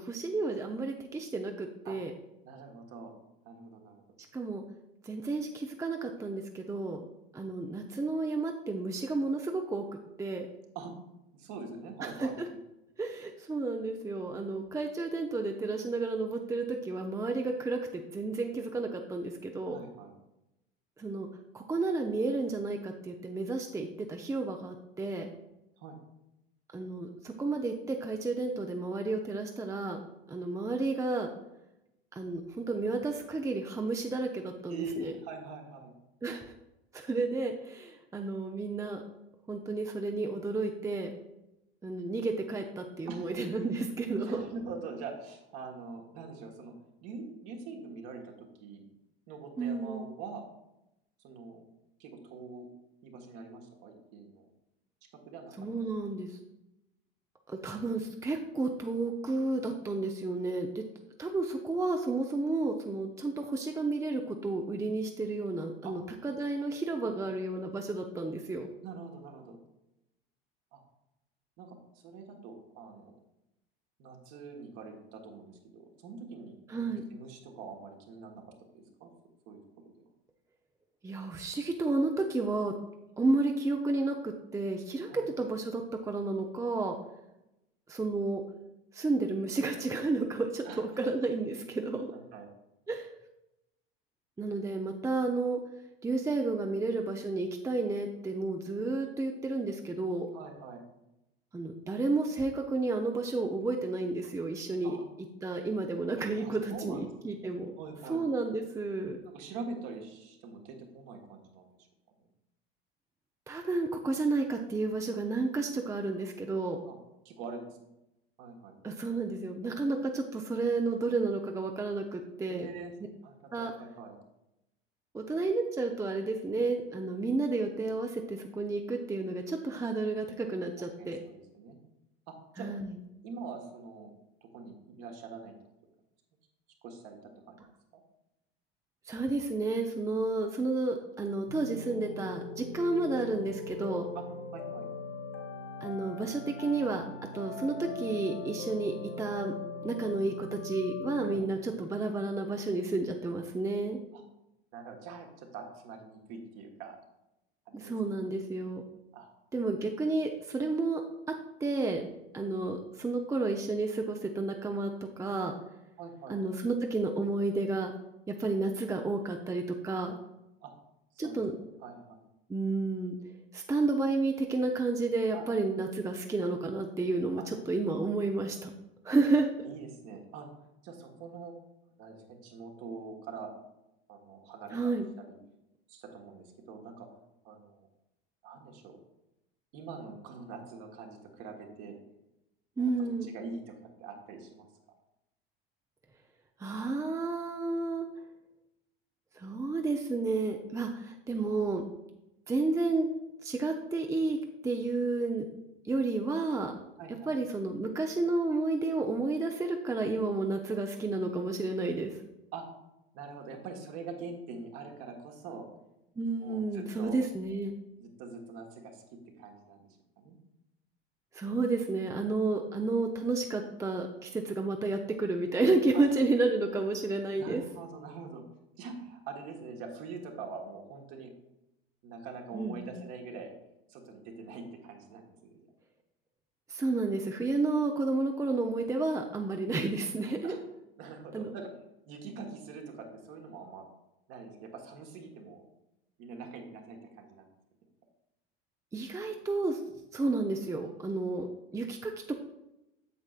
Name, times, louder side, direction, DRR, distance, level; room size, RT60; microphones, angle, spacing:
voice 1, 0.0-2.1 4.3-4.6 5.1-7.0 7.3-9.8 10.2-10.5 12.2-12.5 13.0-19.8 21.0-21.3 21.5-25.3 26.7-30.0 30.3-31.3 32.2-35.1 36.2-36.5 36.9-39.0 39.5-41.1 41.8-44.4 49.6-50.1 55.6-56.3 57.5-60.8 61.2-68.7 76.7-77.0 81.0-82.7 83.2-87.0 87.9-88.4 88.9-92.1 92.9-93.1 94.4-95.6 96.0-100.3 101.5-105.0 105.4-107.7 108.1-109.2 113.5-116.8 118.8-122.7 123.5-123.7 125.1-131.2 132.6-133.0 139.1-144.0 145.8-147.0 147.3-149.5 149.8-154.0 157.7-158.8 159.5-161.0 161.6-162.0 162.3-165.5 166.3-167.9 168.3-170.2 171.2-171.6 172.5-173.2 173.5-178.7 179.0-179.5 184.7-185.1 192.8-193.3 196.6-198.1 199.4-201.8 202.5-203.1 203.4-205.5 205.9-206.8 207.3-212.2 216.2-217.7 221.3-227.6 232.5-233.0 236.7-240.5 241.3-241.5 248.9-249.8 250.1-251.5 251.7-252.1, right 3 dB, 10° right, 3 dB, 0.6 m, -31 dB
voice 2, 2.4-3.1 3.4-4.0 10.7-10.9 11.3-12.4 19.7-20.1 25.8-26.0 34.7-35.9 43.1-43.4 44.1-46.7 47.0-48.9 49.3-50.4 51.2-51.6 52.0-52.7 53.0-54.5 55.3-55.5 65.8-65.9 67.0-67.3 68.8-69.6 70.7-70.8 71.6-71.8 72.0-73.1 74.0-78.4 78.7-79.1 79.5-79.9 85.1-85.2 90.6-91.1 92.1-92.5 100.3-100.8 104.8-105.1 106.4-107.1 107.8-108.2 109.2-111.7 116.8-117.0 117.2-117.8 118.4-118.7 122.5-122.9 123.2-124.2 131.0-131.8 132.3-132.7 133.2-134.1 134.4-135.5 136.8-137.2 137.5-137.6 137.9-138.0 144.1-144.2 144.5-144.9 154.1-154.2 154.7-157.0 157.7-158.2 159.1-159.3 166.0-166.4 170.6-170.7 171.2-171.4 171.8-172.2 175.3-175.4 177.4-177.5 179.6-180.5 180.8-181.5 182.0-183.5 184.1-185.4 185.9-187.1 187.4-187.9 188.4-189.0 189.7-192.0 192.8-194.7 207.0-207.4 212.5-212.7 213.1-215.7 216.4-217.2 218.0-219.9 220.2-220.4 225.9-226.1 227.4-228.4 228.8-231.3 232.0-233.6 233.9-235.2 235.5-235.7 240.4-240.6 241.0-241.7 242.0-243.8 244.3-245.6 246.2-247.5, right 4 dB, 50° right, 2 dB, 1.5 m, -44 dB
sound 1, 141.5-151.4, left 4 dB, 50° left, 2.3 m, -40 dB
8.3 x 7.4 x 2.4 m, 0.89 s
figure-of-eight pair, 75°, 30 cm